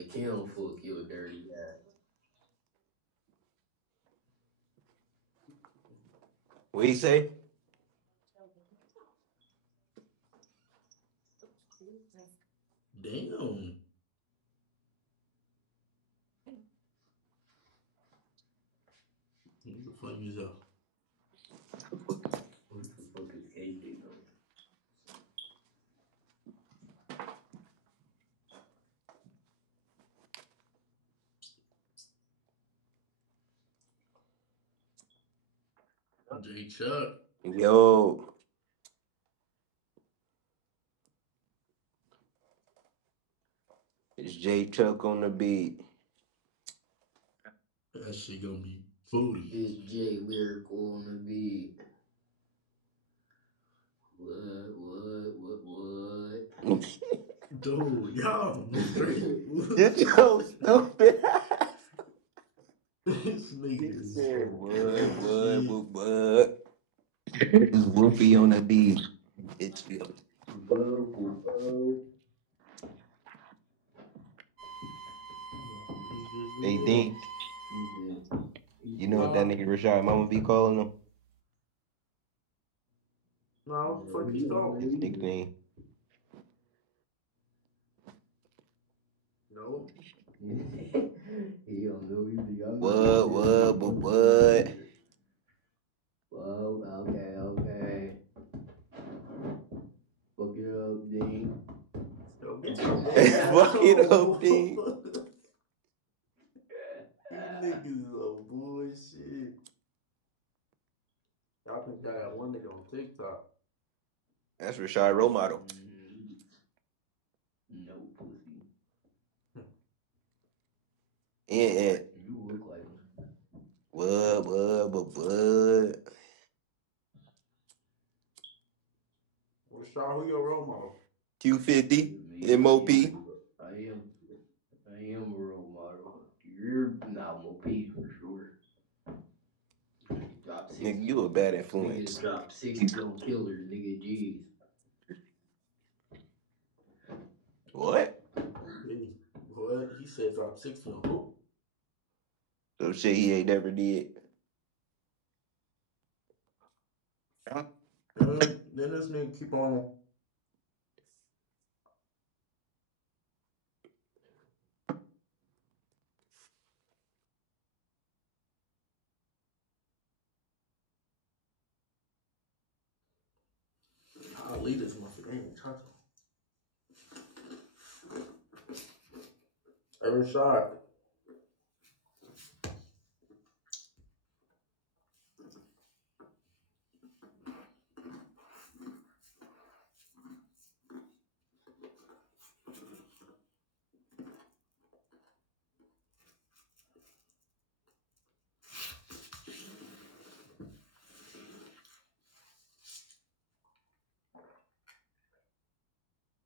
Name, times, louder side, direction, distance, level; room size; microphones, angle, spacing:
voice 1, 0.0-1.7 22.7-22.9 23.1-24.2 25.4-25.5 49.5-51.7 54.2-56.6 58.7-59.4 64.7-65.4 68.1-68.5 69.7-69.8 70.5-72.0 72.8-72.9 73.9-74.0 75.5-76.2 77.7-78.4 78.8-79.4 83.8-85.3 90.4-94.8 96.3-98.1 98.9-99.8 100.4-103.7 106.7-107.8 112.0-112.1 112.3-112.4 115.0-116.6 117.7-118.6 122.1-123.0 124.2-124.4 128.4-128.5 131.9-133.3 133.6-134.0 134.3-134.4 134.9-138.5 139.1-139.2 140.0-141.2 141.7-144.4 147.0-147.2 148.4-148.8, right 1 dB, 35° right, 2.8 m, -36 dB
voice 2, 6.7-7.3 16.5-16.6 22.1-22.2 27.1-27.3 37.4-38.2 44.2-45.7 56.6-57.2 59.8-61.7 63.8-66.5 67.3-69.1 69.4-70.1 70.8-71.0 76.6-77.1 77.4-77.5 79.0-80.8 85.2-85.5 92.8-94.6 103.2-104.7 114.6-115.6 121.5-122.0 123.9-126.0 131.4-132.1 132.4-133.1 140.8-142.2 142.8-142.9 147.7-148.1 152.8-154.0 157.5-157.6, right 11 dB, 75° right, 1.3 m, -24 dB
voice 3, 12.9-13.7 19.6-20.5 36.3-37.1 47.9-48.8 49.1-49.5 57.5-59.1 59.5-60.2 63.1-65.7 75.6-77.0 79.1-79.5 83.7-84.7 89.5-89.9 102.4-105.2 107.3-109.5 111.7-113.4 119.5-119.6 129.7-130.9 140.8-140.9 148.8-149.1 149.5-151.2 158.2-159.8 174.1-175.8 177.1-179.3 180.0-180.8 182.4-182.5 187.5-187.6 188.0-189.0 189.6-189.7 190.2-190.3 190.9-191.0 192.7-193.0 194.2-194.3 198.6-200.7 201.1-201.7 202.8-203.0, left 1 dB, 10° left, 0.8 m, -35 dB
sound 1, 74.6-78.3 78.6-80.1 80.6-81.1, right 3 dB, 55° right, 1.3 m, -46 dB
10.5 x 4.8 x 2.5 m
omnidirectional pair, 2.4 m